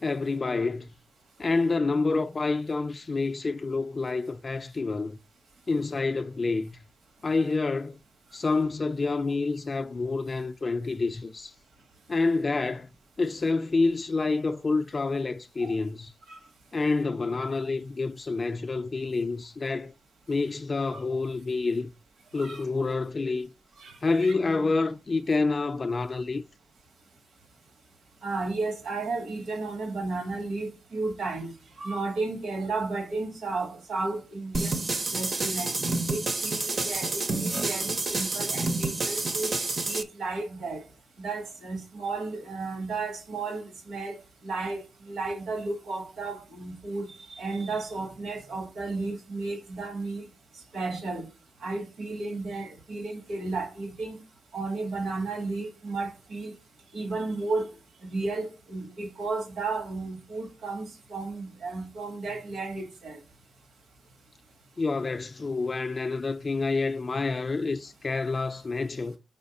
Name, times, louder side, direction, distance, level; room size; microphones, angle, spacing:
voice 1, 0.0-0.9 1.4-5.2 5.7-6.8 7.2-8.0 8.3-11.5 12.1-12.9 13.2-16.1 16.7-19.9 20.3-21.9 22.3-23.5 24.0-26.4 64.8-69.2, left 3 dB, 30° left, 0.3 m, -28 dB
voice 2, 23.8-24.3 28.2-31.5 31.8-34.8 35.1-35.7 36.1-39.5 39.8-40.8 41.2-44.2 44.4-50.2 50.7-51.3 51.6-54.2 54.5-56.5 56.9-57.7 58.0-63.2, right 3 dB, 75° right, 1.4 m, -33 dB
sound 1, 34.5-40.0, right 3 dB, 30° right, 0.6 m, -29 dB
5.5 x 5.0 x 4.1 m
wide cardioid pair, 175°, 0 cm